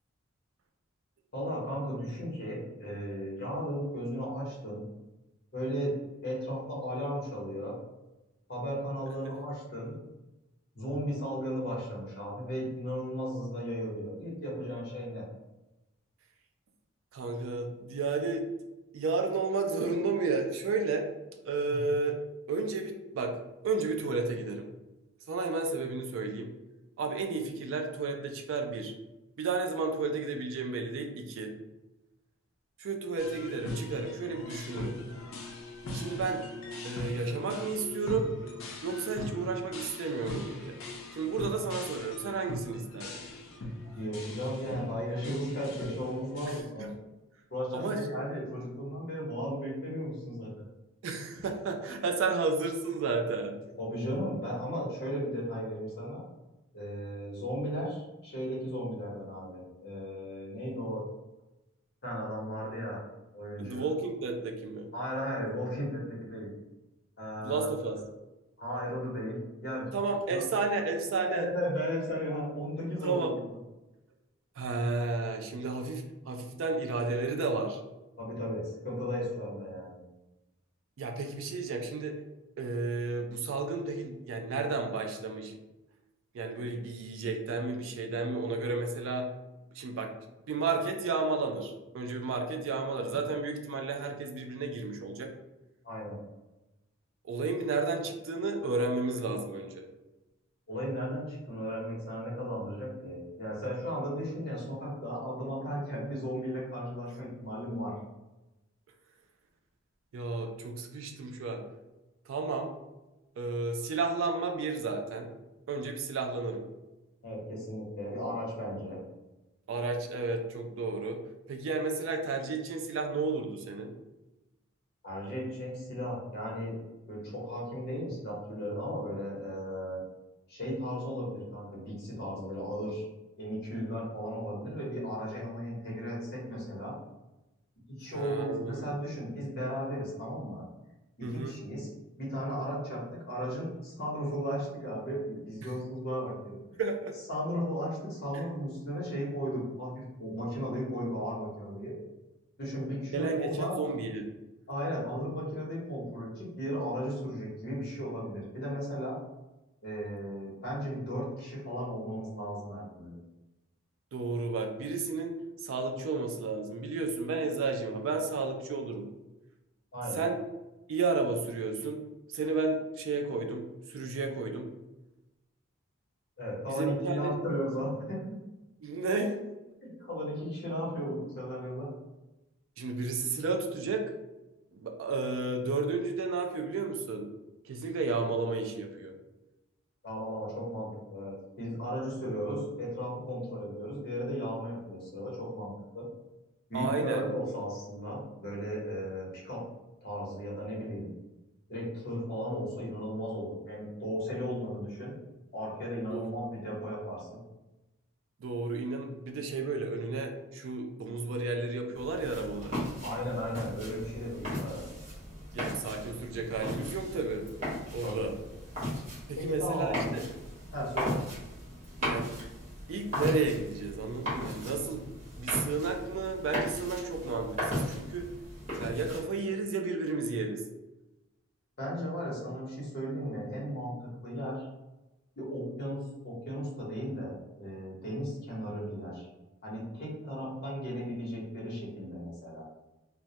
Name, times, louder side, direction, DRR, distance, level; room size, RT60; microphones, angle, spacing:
voice 1, 1.3-4.9 5.5-5.9 6.2-7.8 8.5-10.0 10.7-15.2 21.7-21.8 43.9-46.9 47.5-50.5 53.8-56.2 56.7-61.0 62.0-63.0 63.3-63.8 64.9-66.5 67.2-67.9 68.6-69.9 70.3-70.4 71.3-73.3 78.2-80.0 95.8-96.2 100.7-107.9 117.2-119.0 125.0-126.8 127.1-130.0 130.5-133.0 133.4-137.0 137.9-140.6 141.2-141.9 142.2-146.6 147.3-151.9 152.6-153.8 154.7-159.2 159.8-163.2 169.9-170.2 176.4-178.4 179.8-181.9 190.0-196.0 196.7-199.6 200.0-201.1 201.7-205.1 205.5-207.4 213.0-214.8 218.0-218.3 219.4-220.2 220.7-221.2 231.8-234.7 235.4-239.3 239.6-242.6, equal, 50° left, -4 dB, 0.8 m, -35 dB
voice 2, 17.1-18.4 18.9-21.1 21.5-22.2 22.5-23.4 23.6-24.7 25.3-26.5 27.0-28.9 29.4-31.5 32.8-35.0 35.9-36.4 36.8-38.3 38.8-40.8 41.1-43.2 46.8-46.9 47.7-48.0 51.0-53.6 63.6-64.9 67.4-68.0 69.9-71.5 73.0-73.3 74.6-77.8 81.0-82.2 82.6-85.6 86.3-89.3 89.7-90.1 90.5-95.3 97.2-99.9 110.1-111.6 112.3-112.7 113.4-115.3 115.7-116.7 119.7-121.2 121.5-123.9 138.1-138.9 141.2-141.6 146.8-147.1 148.3-148.4 153.1-154.3 164.1-165.3 165.6-169.1 170.1-170.4 170.9-172.0 172.3-174.7 176.7-177.3 178.8-179.4 182.8-184.0 184.7-187.3 187.6-189.2 196.7-197.3 206.1-206.2 208.4-212.8 215.5-217.5 217.9-218.3 219.3-220.2 222.0-222.4 222.9-225.1 225.4-228.3 228.8-230.6, right 3 dB, 70° right, 4 dB, 0.4 m, -32 dB
sound 1, 33.2-46.6, left 2 dB, 80° left, 0.5 m, -41 dB
sound 2, 211.9-229.2, equal, 30° right, 0.9 m, -37 dB
2.1 x 2.1 x 2.7 m, 0.99 s
head